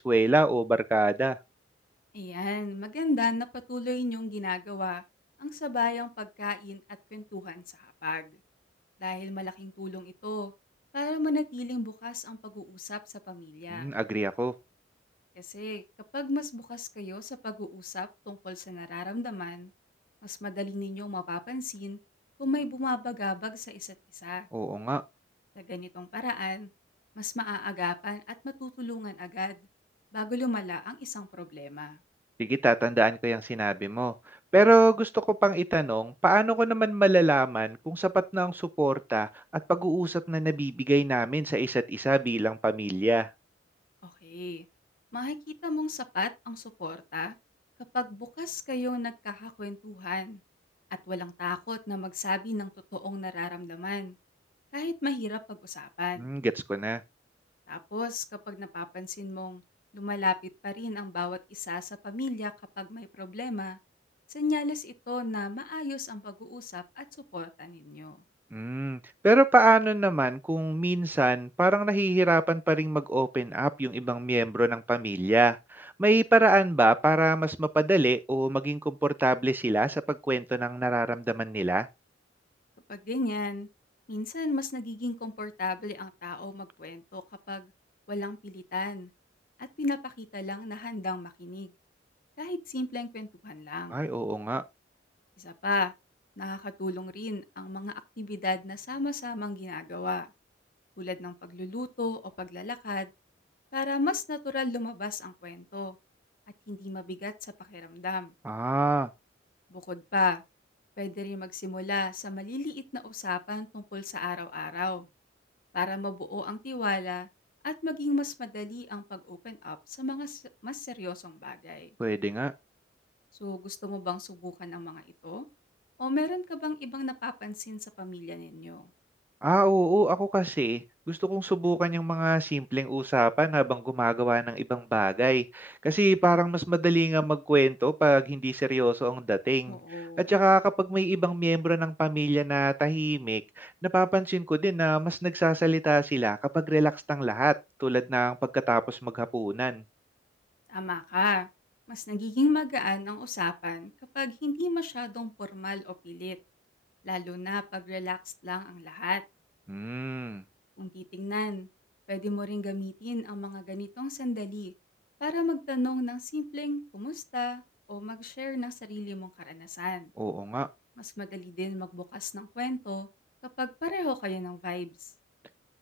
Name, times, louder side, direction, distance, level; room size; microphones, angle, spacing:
voice 1, 0.0-1.4 13.7-14.5 24.5-25.0 32.4-34.1 34.5-39.4 39.7-43.3 56.2-56.4 56.7-57.0 68.5-69.0 69.2-81.9 93.9-94.6 108.4-109.1 122.0-122.5 129.4-147.5 147.8-148.4 148.7-149.8 159.7-160.4 170.2-170.7, right 1 dB, 10° right, 0.4 m, -25 dB
voice 2, 2.1-5.0 5.4-6.8 7.1-8.3 9.0-10.5 10.9-13.0 13.3-13.9 15.4-15.8 16.1-19.7 20.2-22.0 22.4-23.9 24.2-24.5 25.6-26.7 27.2-29.6 30.1-32.0 44.0-44.6 45.1-47.3 47.9-50.4 51.1-54.2 54.7-56.3 57.7-59.6 59.9-60.4 60.6-63.8 64.3-67.1 67.3-68.2 82.9-83.7 84.1-87.2 87.5-87.7 88.1-89.1 89.6-91.7 92.4-94.0 95.4-95.9 96.4-100.3 101.0-103.1 103.7-106.0 106.7-108.3 109.7-110.4 111.0-115.1 115.7-117.3 117.6-121.9 123.4-125.4 126.0-128.9 139.7-140.3 150.7-151.5 151.9-156.4 157.0-158.2 158.4-159.2 160.8-161.7 162.1-164.7 165.2-167.6 167.9-170.1 171.0-173.1 173.6-174.9, left 3 dB, 50° left, 1.2 m, -34 dB
9.8 x 7.8 x 2.5 m
head